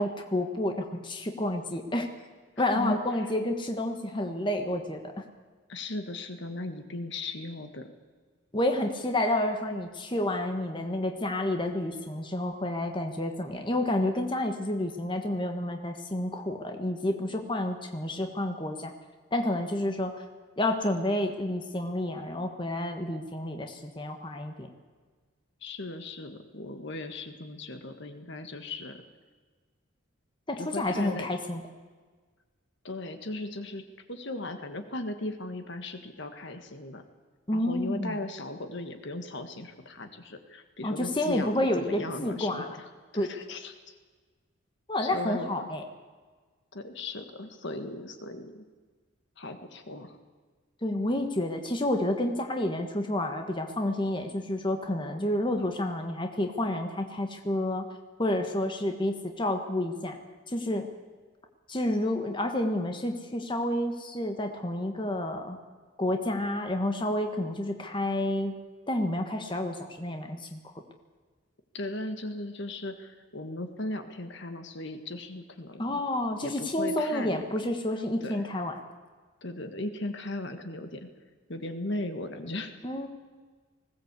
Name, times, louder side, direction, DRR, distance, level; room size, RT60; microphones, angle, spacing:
voice 1, 0.0-2.1 2.6-5.2 8.5-18.9 19.3-20.1 20.6-24.7 30.5-31.6 37.5-38.2 40.8-42.7 43.1-43.3 44.9-45.8 50.8-57.9 58.2-60.2 60.5-60.9 61.7-65.6 66.0-68.6 68.9-70.6 75.8-78.8 82.8-83.1, left 1 dB, 20° left, 4 dB, 1.4 m, -29 dB
voice 2, 5.7-7.9 25.6-29.0 30.6-31.3 32.8-33.8 34.1-37.0 37.5-42.9 43.1-43.7 45.0-45.5 46.7-48.6 49.4-50.2 71.7-76.0 76.4-77.4 78.2-78.4 79.4-81.1 81.5-82.8, left 2 dB, 55° left, 7 dB, 1.6 m, -37 dB
20.0 x 16.5 x 8.3 m, 1.4 s
head